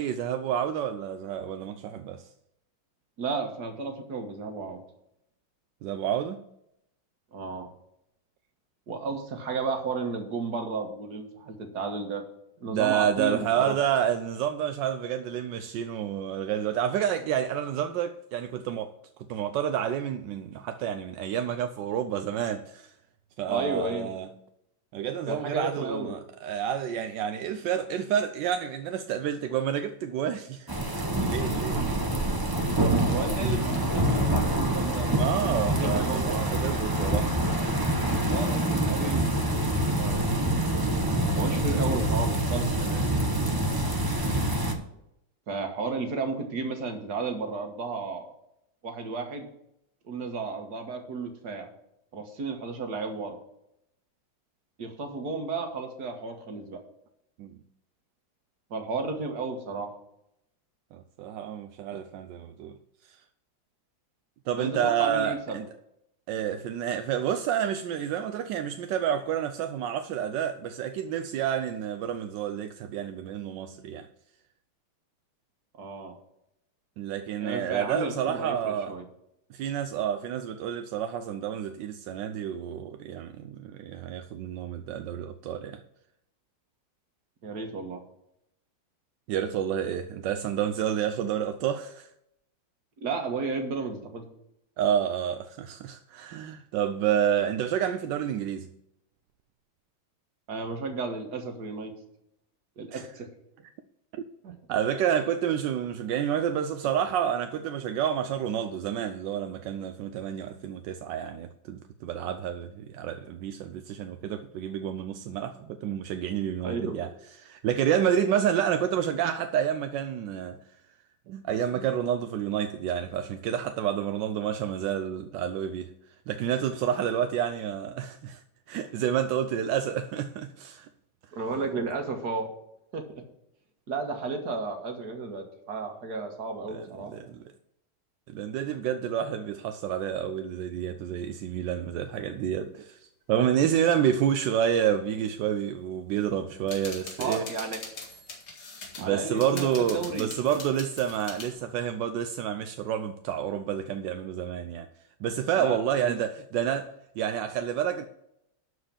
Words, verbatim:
ذهاب وعودة ولا ذهاب ولا ماتش واحد بس؟ لا في ابطال افريقيا وبذهاب وعوده. ذهاب وعودة؟ اه واوسخ حاجه بقى حوار ان الجون بره بجولين في حاله التعادل ده نظام ده ده عقيم الحوار بصراحه. ده النظام ده مش عارف بجد ليه ماشيينه لغايه دلوقتي على فكره. يعني انا النظام ده يعني كنت معت... كنت معترض عليه من من حتى يعني من ايام ما كان في اوروبا زمان. ف ايوه ايوه بجد كان نظام غير حاجه رخمه عادل. قوي. عادل- يعني يعني ايه الفرق ايه الفرق يعني ان انا استقبلت جوان ما انا جبت جوان. ليه ليه هو انا اللي اه فالموضوع مستفز بصراحه. لا لا عبيط ما هوش فريق اول خالص خالص كمان. فحوار ان الفرقه ممكن تجيب مثلا تتعادل بره ارضها واحد واحد، تقوم نازل على ارضها بقى كله دفاع، رصين ال حداشر لعيب ورا، يخطفوا جون بقى خلاص كده الحوار خلص بقى. فالحوار رخم قوي بصراحه. الصراحه مش عارف يعني زي ما بتقول. طب طب انت انت تتوقع مين يكسب؟ انت آه، في النهاية بص انا مش م- زي ما قلت لك يعني مش متابع الكوره نفسها فما اعرفش الاداء بس اكيد نفسي يعني ان بيراميدز هو اللي يكسب يعني بما انه مصري يعني. اه لكن يعني في الاداء عدد الكوره هيفرق بصراحه شويه. في ناس اه في ناس بتقول لي بصراحه صن داونز تقيل السنه دي ويعني هياخد منهم الد- دوري الابطال يعني. يا ريت والله. يا ريت والله. ايه انت عايز صن داونز هو اللي ياخد دوري الابطال؟ لا ابويا يا ريت بيراميدز تاخدها. اه اه. طب آه، انت بتشجع مين في الدوري الانجليزي؟ انا بشجع للاسف اليونايتد، للاسف. على فكرة أنا كنت مش مشجعين يونايتد بس بصراحة أنا كنت بشجعهم عشان رونالدو زمان اللي هو لما كان ألفين وثمانية و2009 يعني كنت كنت بلعبها على بيس البلاي ستيشن وكده كنت بجيب أجوان من نص الملعب فكنت من مشجعين اليونايتد ايوه يعني. لكن ريال مدريد مثلا لا أنا كنت بشجعها حتى أيام ما كان أيام ما كان رونالدو في اليونايتد يعني فعشان كده حتى بعد ما رونالدو مشى ما زال تعلقي بيه. لكن يونايتد بصراحة دلوقتي يعني زي ما أنت قلت للأسف. انا بقول لك للاسف اه. لا ده حالتها حالتها اليونايتد بقت حاجه صعبه قوي بصراحه. الأندية دي بجد الواحد بيتحسر عليها أوي اللي زي ديت وزي اي سي ميلان وزي الحاجات ديت. رغم إن اي سي ميلان بيفوق شوية وبيجي شوية بي- وبيضرب شوية بس اه إيه. يعني على بس الاقل يجيب لك برضه بس الدوري. برضه لسه ما لسه فاهم برضه لسه ما عملش الرعب بتاع أوروبا اللي كان بيعمله زمان يعني. بس فاق لا والله يعني ده ده أنا يعني خلي بالك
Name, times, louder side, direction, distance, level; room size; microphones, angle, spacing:
voice 1, 0.0-2.3 5.8-6.5 12.7-18.9 19.3-22.9 23.4-24.3 24.9-32.2 35.1-37.3 44.7-44.8 57.4-57.6 60.9-62.8 63.0-63.2 64.5-65.7 66.3-74.1 77.0-78.9 79.5-85.8 89.3-92.1 94.8-98.7 102.9-103.1 104.7-117.1 117.4-120.6 121.3-125.9 126.3-130.9 136.7-137.4 138.3-147.5 149.0-154.9 155.2-158.1, right 9 dB, 70° right, 1.1 m, -29 dB
voice 2, 3.2-4.8 7.3-7.7 8.9-12.2 12.6-13.8 23.5-24.1 25.3-26.1 33.1-35.2 35.7-36.5 38.1-40.4 41.3-43.1 45.5-48.2 48.8-49.5 50.1-51.7 52.1-53.4 54.8-56.8 58.7-59.9 61.9-62.0 64.6-65.6 75.8-76.1 77.4-79.0 87.4-88.0 93.0-94.3 100.5-101.9 102.8-103.3 104.4-104.6 116.6-116.9 131.3-132.5 132.9-133.2 133.9-137.1 147.2-147.8 149.0-150.3 155.6-156.2, right 4 dB, 50° right, 1.9 m, -33 dB
Thunder Storm, 30.7-44.7, right 1 dB, 25° right, 0.4 m, -26 dB
sound 1, 146.6-149.1 149.4-151.5, left 3 dB, 85° left, 3.0 m, -42 dB
12.5 x 4.8 x 7.1 m
omnidirectional pair, 2.3 m